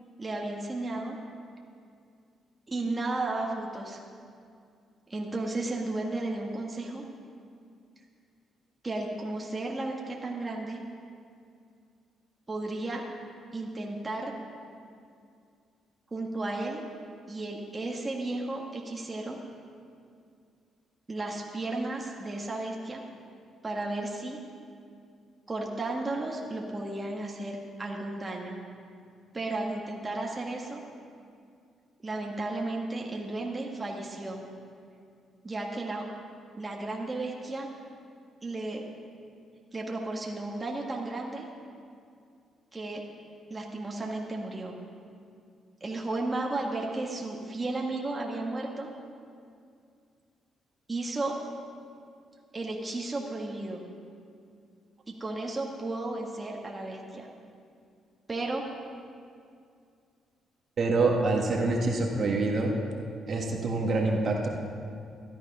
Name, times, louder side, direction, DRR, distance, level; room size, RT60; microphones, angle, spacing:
voice 1, 0.2-1.2 2.7-4.0 5.1-7.0 8.8-10.8 12.5-13.0 13.5-14.3 16.1-16.8 17.3-19.4 21.1-23.0 23.6-24.4 25.5-28.6 29.3-30.8 32.0-34.4 35.4-36.1 36.5-37.7 38.4-38.8 39.7-41.5 42.7-43.0 43.5-44.7 45.8-48.9 50.9-51.3 52.5-53.8 55.1-57.3 58.3-58.6, right 2 dB, 25° right, -1 dB, 1.5 m, -33 dB
voice 2, 60.8-62.7 63.3-64.5, right 3 dB, 50° right, 1 dB, 1.6 m, -26 dB
13.0 x 11.0 x 5.4 m, 2.3 s
cardioid pair, 90°, 0 cm